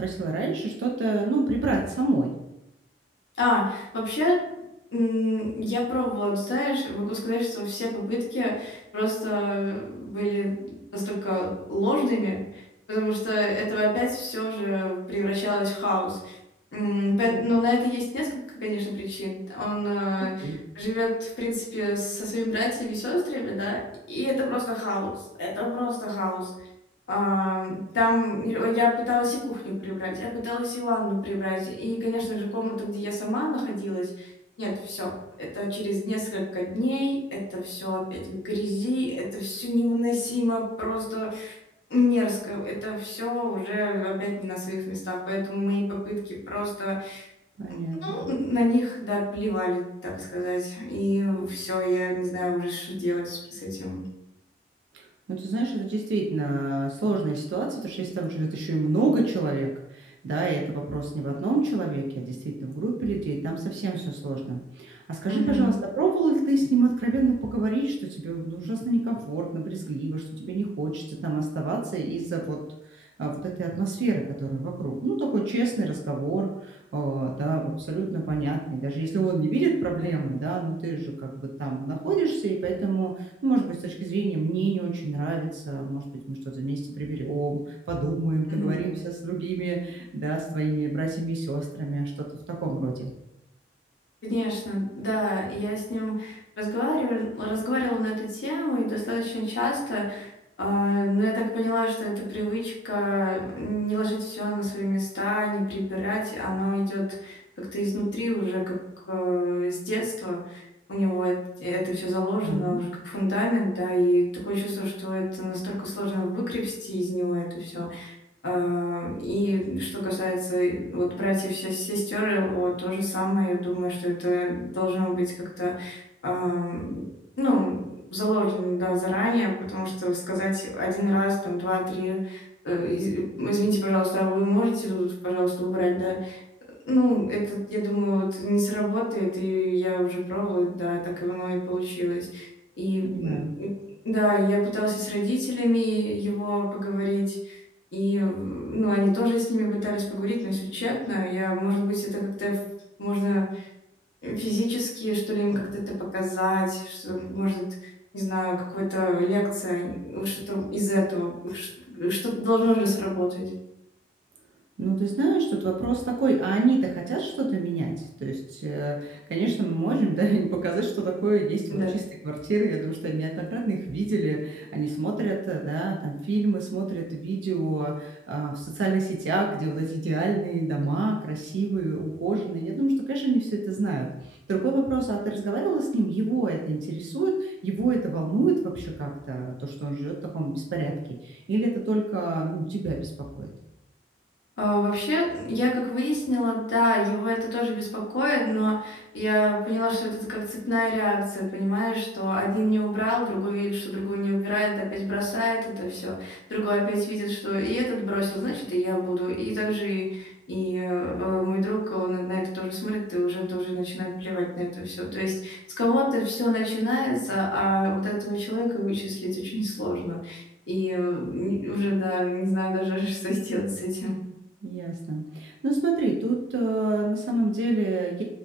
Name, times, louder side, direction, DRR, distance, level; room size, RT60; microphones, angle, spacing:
voice 1, 0.0-2.3 17.3-17.4 20.4-20.6 47.6-48.2 54.9-59.7 59.9-72.6 72.9-93.1 112.4-112.8 143.0-143.5 164.8-184.1 184.5-190.9 191.2-193.5 224.6-228.2, right 3 dB, 75° right, 0 dB, 0.4 m, -27 dB
voice 2, 3.4-4.4 4.9-12.6 12.9-16.4 16.7-18.3 18.6-23.8 24.1-26.5 27.1-34.3 34.6-35.1 35.4-41.6 41.9-47.3 48.0-54.0 65.3-65.8 80.0-80.1 88.5-88.9 94.2-100.3 100.6-108.8 109.1-118.1 118.4-127.1 127.4-127.8 128.1-136.4 136.9-142.5 142.8-143.7 144.0-147.6 147.9-152.6 153.0-153.7 154.2-155.8 156.1-163.5 171.7-171.9 194.6-224.2, left 1 dB, 85° left, -4 dB, 0.7 m, -27 dB
2.5 x 2.2 x 2.3 m, 0.86 s
head